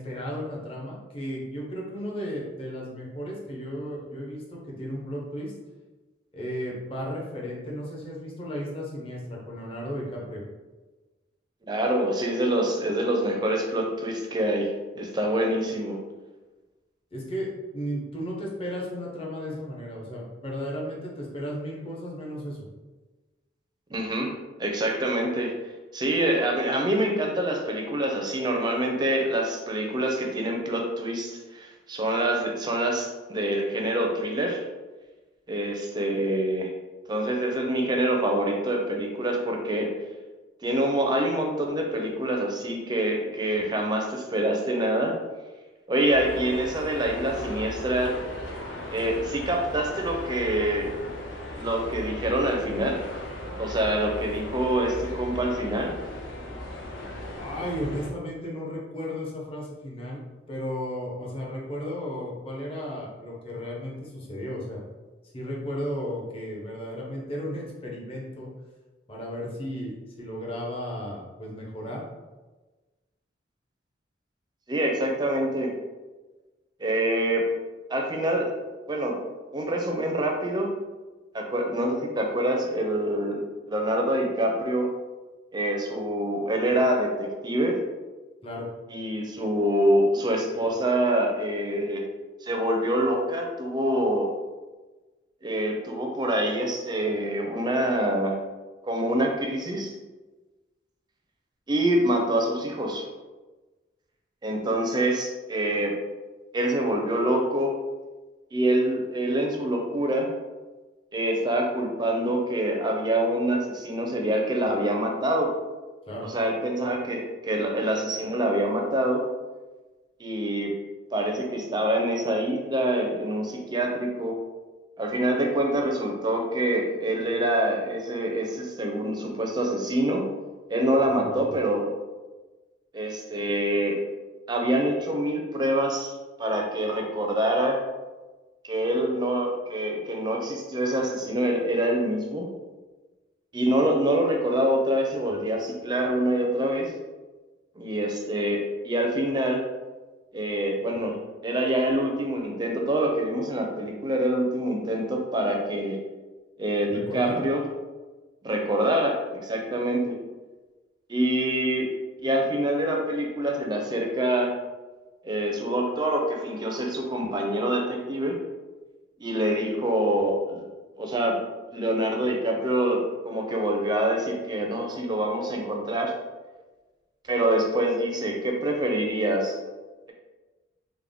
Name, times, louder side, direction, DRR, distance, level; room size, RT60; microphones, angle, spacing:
voice 1, 0.0-5.5 6.3-10.4 17.1-22.7 57.3-60.2 60.5-64.8 65.3-68.5 69.1-72.0 88.4-88.7 116.1-116.3 131.0-131.4 156.9-157.4, equal, 30° left, -3 dB, 0.7 m, -34 dB
voice 2, 11.7-16.0 23.9-24.3 24.6-25.5 25.9-34.6 35.5-36.7 37.1-39.9 40.6-45.2 45.9-48.2 48.9-50.9 51.6-53.0 53.6-55.9 74.7-75.7 76.8-77.5 77.9-78.5 78.9-79.2 79.5-80.7 81.3-83.4 83.7-84.9 85.5-87.8 88.9-92.0 92.4-94.3 95.4-98.4 98.8-99.9 101.7-103.0 104.4-106.0 106.5-107.7 108.5-110.3 111.1-115.5 116.2-119.2 120.2-120.8 121.1-124.4 125.0-130.3 130.7-132.0 132.9-134.0 134.5-136.1 136.4-137.8 138.6-142.5 143.5-146.9 147.8-149.6 150.3-151.2 151.4-156.0 156.6-157.6 158.4-160.2 161.1-161.9 162.2-164.5 165.2-168.4 169.2-170.7 171.0-171.4 171.7-176.1 177.3-179.6, right 1 dB, 25° right, 2 dB, 0.5 m, -26 dB
sound 1, 46.1-58.1, left 1 dB, 75° left, 0.6 m, -37 dB
3.4 x 2.1 x 3.6 m, 1.2 s
head